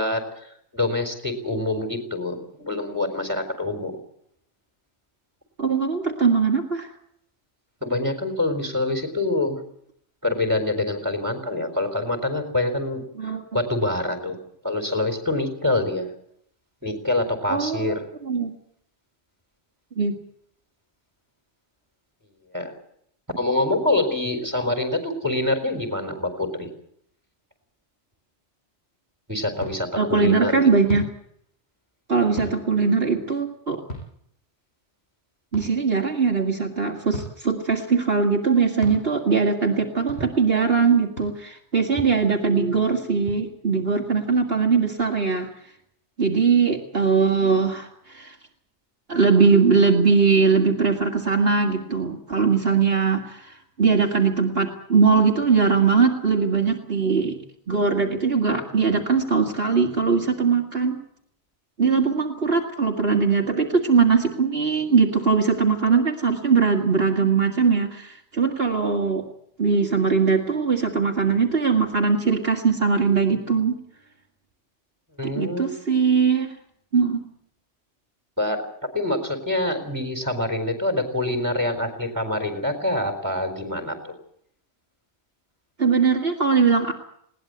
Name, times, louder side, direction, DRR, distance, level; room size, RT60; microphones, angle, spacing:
voice 1, 0.0-3.9 7.8-9.6 10.2-14.4 14.6-16.1 16.8-18.0 22.5-22.7 23.4-26.7 29.3-30.7 75.2-75.7 78.4-78.7 78.9-84.1, left 2 dB, 15° right, 7 dB, 4.1 m, -26 dB
voice 2, 5.6-6.9 13.2-13.4 17.5-17.9 18.3-18.5 20.0-20.2 30.0-31.0 32.1-33.8 35.5-45.5 46.2-48.4 49.1-57.4 57.7-61.0 61.8-69.3 69.6-73.8 75.2-76.5 76.9-77.3 85.8-86.9, right 5 dB, 55° right, 2 dB, 2.1 m, -21 dB
sound 1, 29.6-29.7 30.9-31.1 32.4-32.5 33.9-34.1 35.5-35.7 37.1-37.3 38.8-39.0 40.1-40.2 41.2-41.3, equal, 60° left, 6.0 m, -33 dB
20.5 x 18.5 x 7.8 m, 0.69 s
omnidirectional pair, 1.2 m